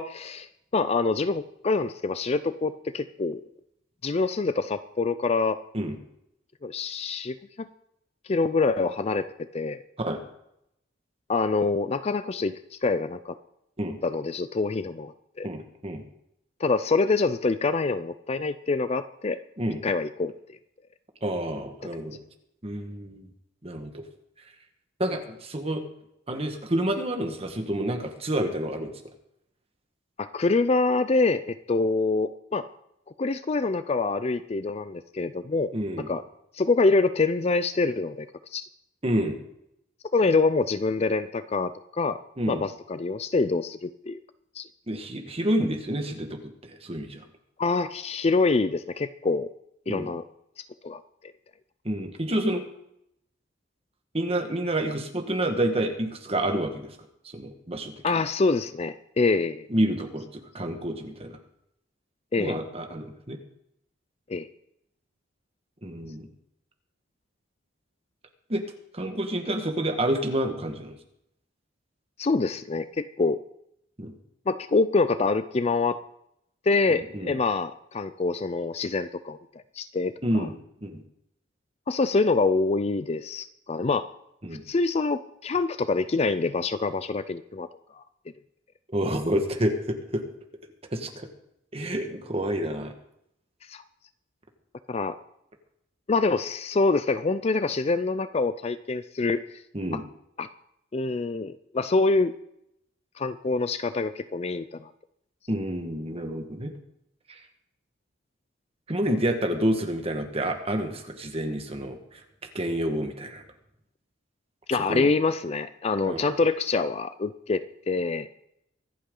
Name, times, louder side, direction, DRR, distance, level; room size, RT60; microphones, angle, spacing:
voice 1, 0.0-3.4 4.0-5.6 6.6-7.7 8.3-9.3 9.5-9.8 11.3-13.4 14.0-15.5 16.6-19.4 19.8-20.6 30.2-32.7 33.2-35.7 36.1-36.2 36.5-38.7 40.1-42.2 42.5-44.2 44.6-44.7 47.6-49.5 49.9-50.2 50.6-51.0 58.0-59.7 62.3-62.6 64.3-64.5 72.2-73.4 74.5-76.0 76.7-79.4 79.7-80.5 81.9-84.1 84.7-87.7 87.9-88.0 93.7-93.8 94.9-95.2 96.1-99.6 99.9-100.0 100.4-100.5 100.9-102.3 103.2-104.9 114.7-117.6 117.9-118.3, left 3 dB, 30° left, 13 dB, 0.4 m, -25 dB
voice 2, 15.4-16.0 19.6-19.8 21.2-22.2 22.6-23.3 23.6-24.0 25.0-25.8 26.3-28.9 35.7-36.1 39.0-39.4 42.4-42.7 44.9-47.2 49.9-50.1 51.8-52.6 54.1-56.9 57.3-57.9 59.7-61.4 62.4-63.4 65.8-66.3 68.5-68.6 68.9-71.0 74.0-74.1 76.9-77.4 80.2-80.5 80.8-81.0 84.4-84.6 88.9-90.2 90.9-91.3 91.7-92.9 99.7-100.0 105.5-106.7 107.3-107.4 108.9-112.2 112.5-113.4 114.7-115.1 116.0-116.2, right 1 dB, 30° right, 5 dB, 1.5 m, -29 dB
24.5 x 8.5 x 3.8 m, 0.79 s
head